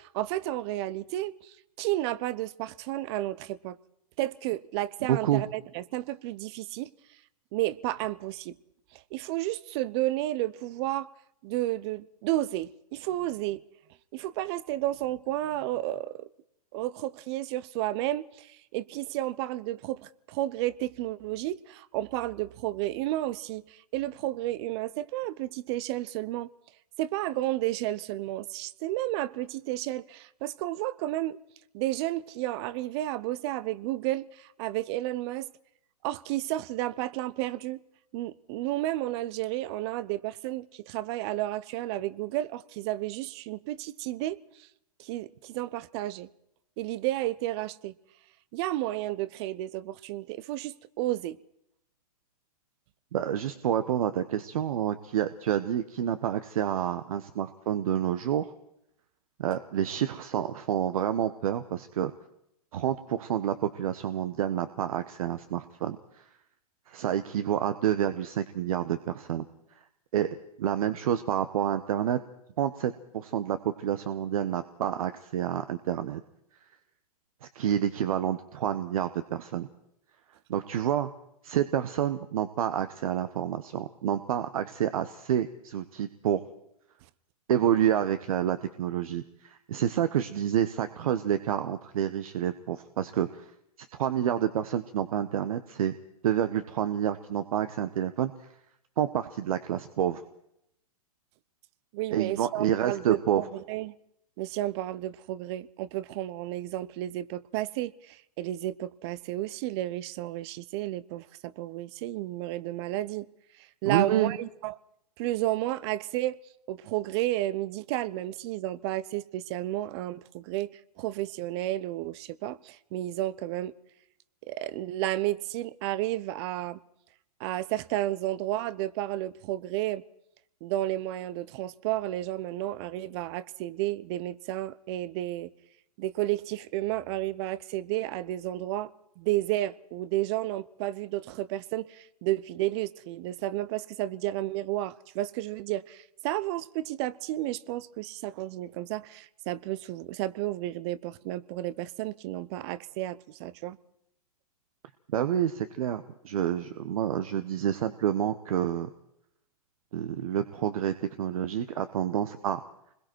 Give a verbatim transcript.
En fait, en réalité, qui n'a pas de smartphone à notre époque? Peut-être que l'accès à Beaucoup. internet reste un peu plus difficile, mais pas impossible. Il faut juste se donner le pouvoir de de d'oser. Il faut oser. Il faut pas rester dans son coin, heu, recroquer sur soi-même et puis si on parle de propr progrès technologique, on parle de progrès humain aussi et le progrès humain, c'est pas à petite échelle seulement, c'est pas à grande échelle seulement, c c'est même à petite échelle parce qu'on voit quand même des jeunes qui ont arrivé à bosser avec Google, avec Elon Musk, or qui sortent d'un patelin perdu. N nous-mêmes en Algérie, on a des personnes qui travaillent à l'heure actuelle avec Google, or qu'ils avaient juste une petite idée qu'ils qu'ils ont partagée et l'idée a été rachetée. Il y a moyen de créer des opportunités, il faut juste oser. Bah, juste pour répondre à ta question, euh, qui a- tu as dit qui n'a pas accès à un smartphone de nos jours. Euh, les chiffres sont- font vraiment peur parce que trente pour cent de la population mondiale n'a pas accès à un smartphone. Ça équivaut à deux virgule cinq milliards de personnes. Et la même chose par rapport à Internet, trente-sept pour cent de la population mondiale n'a pas accès à Internet, ce qui est l'équivalent de trois milliards de personnes. Donc tu vois, ces personnes n'ont pas accès à l'information, n'ont pas accès à ces outils pour évoluer avec la, la technologie. Et c'est ça que je disais, ça creuse l'écart entre les riches et les pauvres, parce que ces trois milliards de personnes qui n'ont pas Internet, c'est deux virgule trois milliards qui n'ont pas accès à un téléphone, font partie de la classe pauvre. Oui, Et ils mais si vont, on ils parle restent de pauvres. progrès mais si on parle de progrès, on peut prendre en exemple les époques passées et les époques passées aussi, les riches s'enrichissaient, les pauvres s'appauvrissaient, ils meuraient de maladie. Oui, Là, au moins, oui, ils ont plus ou moins accès au progrès, heu, médical, même s'ils n'ont pas accès spécialement à un progrès professionnel ou je sais pas, mais ils ont quand même la médecine arrive à, à certains endroits, de par le progrès dans les moyens de transport, les gens maintenant arrivent à accéder, des médecins et des, des collectifs humains arrivent à accéder à des endroits déserts où des gens n'ont pas vu d'autres personnes depuis des lustres. Ils ne savent même pas ce que ça veut dire un miroir. Tu vois ce que je veux dire? Ça avance petit à petit, mais je pense que si ça continue comme ça, ça peut, ça peut ouvrir des portes, même pour les personnes qui n'ont pas accès à tout ça, tu vois? bah oui, c'est clair. Je, je- moi, je disais simplement que le progrès technologique a tendance à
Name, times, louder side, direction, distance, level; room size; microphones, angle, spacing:
voice 1, 0.0-3.8 4.2-6.9 7.5-8.6 9.1-11.1 11.4-13.6 14.1-16.3 16.7-26.5 27.0-31.4 31.7-35.5 36.0-37.8 38.1-44.4 45.0-46.3 46.8-47.9 48.5-51.4 101.9-103.9 104.4-113.3 113.8-114.7 115.2-116.4 116.7-120.7 121.0-123.7 124.5-126.8 127.4-130.0 130.6-135.5 136.0-138.9 139.2-153.8, right 15 dB, 45° right, 0.8 m, -32 dB
voice 2, 5.1-5.4 53.1-58.5 59.4-62.1 62.7-66.3 66.9-69.4 70.1-72.2 72.6-76.2 77.5-79.7 80.5-81.1 81.4-86.4 87.5-93.5 93.8-95.9 96.2-98.5 99.0-100.2 102.1-103.4 113.8-114.4 155.1-158.9 159.9-162.6, right 10 dB, 65° right, 1.1 m, -28 dB
27.0 x 21.5 x 4.6 m
hypercardioid pair, 120°, 20 cm